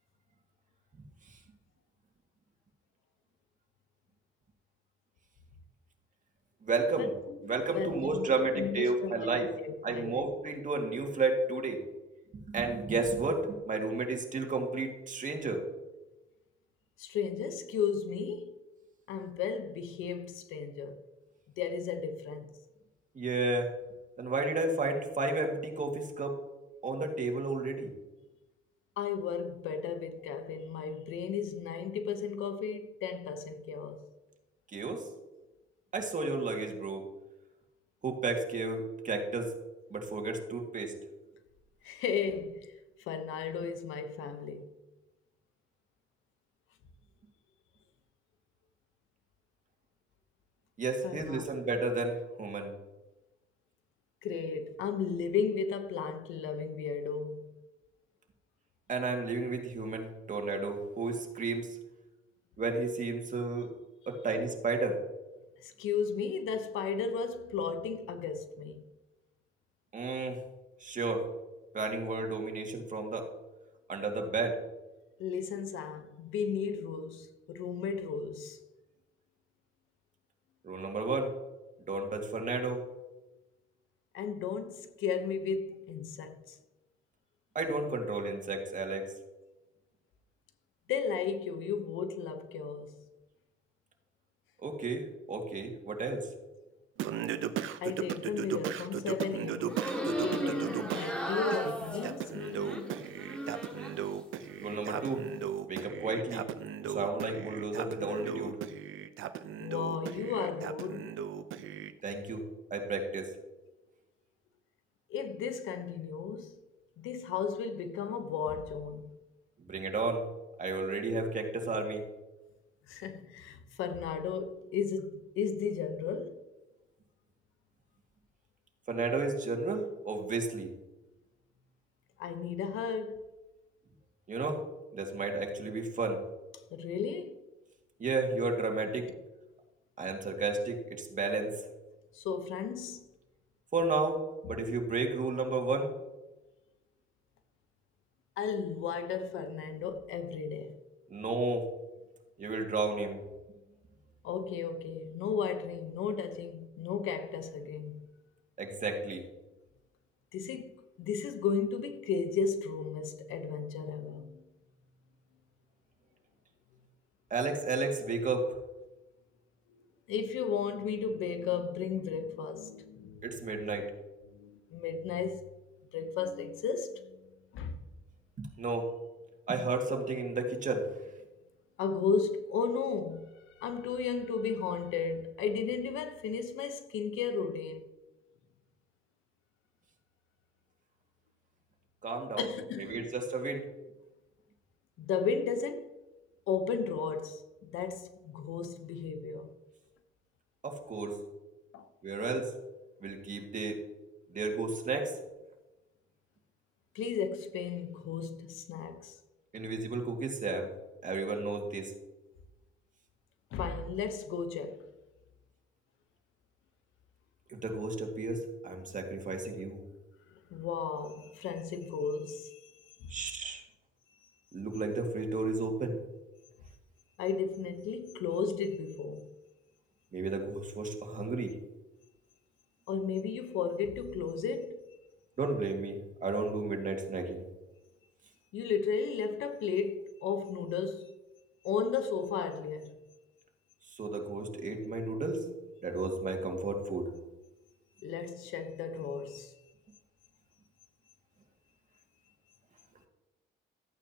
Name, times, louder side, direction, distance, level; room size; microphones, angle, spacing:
voice 1, 6.6-7.1 7.4-9.5 9.8-11.8 12.4-15.6 23.1-23.7 24.2-26.4 26.8-27.9 34.7-35.0 35.9-37.0 38.0-39.5 39.9-40.9 50.8-52.7 58.9-61.7 62.6-63.7 64.1-65.0 69.9-70.4 70.8-71.3 71.7-73.3 73.9-74.6 80.6-81.3 81.9-82.8 87.5-89.1 94.6-96.3 104.6-105.3 105.7-106.5 106.8-108.6 112.0-112.4 112.7-113.3 119.7-120.2 120.6-122.1 128.9-130.7 134.3-134.6 134.9-136.2 138.0-139.1 140.0-141.6 143.7-144.2 144.5-145.9 151.1-151.6 152.4-153.2 158.6-159.3 167.3-168.5 173.2-173.9 178.4-178.9 179.5-180.9 192.0-192.5 192.8-193.6 200.6-201.2 202.0-202.5 203.0-203.8 204.3-205.1 209.5-210.7 211.0-211.9 217.5-219.8 223.1-223.6 224.5-226.0 230.1-231.6 235.4-237.4 243.9-245.4 245.8-247.1, right 3 dB, 40° right, 2.2 m, -32 dB
voice 2, 7.4-9.3 9.6-10.3 17.0-18.5 19.1-21.0 21.6-22.5 29.0-34.0 41.8-42.6 43.1-44.7 51.0-51.5 54.2-57.5 65.6-68.8 75.2-78.6 84.1-86.6 90.9-92.9 97.8-102.9 109.6-111.1 115.1-116.5 117.0-119.1 122.9-126.4 132.2-133.2 136.7-137.4 142.1-143.0 148.4-150.8 154.2-158.1 160.3-160.7 161.0-164.4 169.7-173.7 174.2-175.4 175.9-177.2 177.5-177.8 181.8-183.2 183.6-187.9 192.4-193.0 195.0-195.8 196.5-197.4 197.7-199.5 201.7-201.9 206.9-209.2 213.5-214.8 220.3-222.7 223.0-223.1 227.2-229.3 232.9-234.8 238.5-241.1 241.6-243.0 248.0-249.5, left 6 dB, 90° left, 1.0 m, -34 dB
Singing, 97.0-101.1 101.5-111.9, right 9 dB, 80° right, 0.7 m, -37 dB
sound 1, 99.7-104.1 104.4-105.2, equal, 5° left, 2.1 m, -37 dB
14.0 x 9.0 x 2.9 m
cardioid pair, 90°, 20 cm